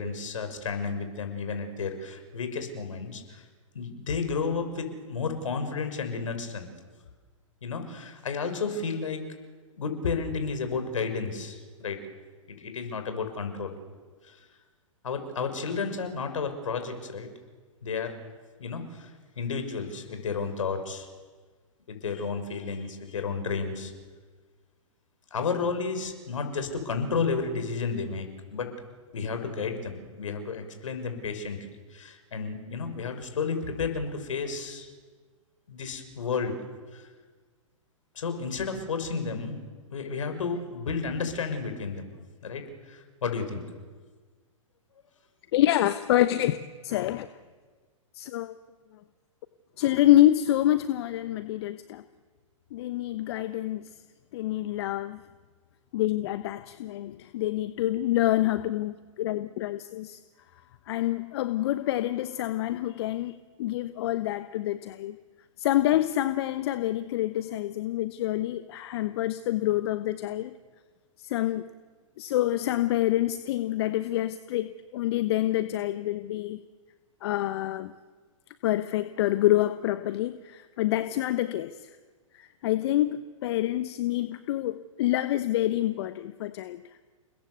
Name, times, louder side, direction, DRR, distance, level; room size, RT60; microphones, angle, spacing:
voice 1, 0.0-3.4 3.7-6.7 7.6-9.2 9.7-12.0 12.5-13.7 14.2-14.4 15.0-17.3 17.8-18.1 18.6-21.1 21.9-23.9 25.3-28.7 29.1-31.6 31.9-34.9 35.7-36.5 36.9-37.1 38.2-39.6 39.9-42.1 42.4-43.6, left 5 dB, 70° left, 7 dB, 6.0 m, -32 dB
voice 2, 45.5-47.3 48.1-48.5 49.8-52.0 52.7-53.9 54.3-55.2 55.9-60.2 60.9-65.2 65.6-70.5 71.2-71.7 72.2-76.6 77.2-77.9 78.6-81.9 82.3-86.8, left 14 dB, 50° left, 12 dB, 1.0 m, -27 dB
29.5 x 20.5 x 8.1 m, 1.5 s
figure-of-eight pair, 115°, 17 cm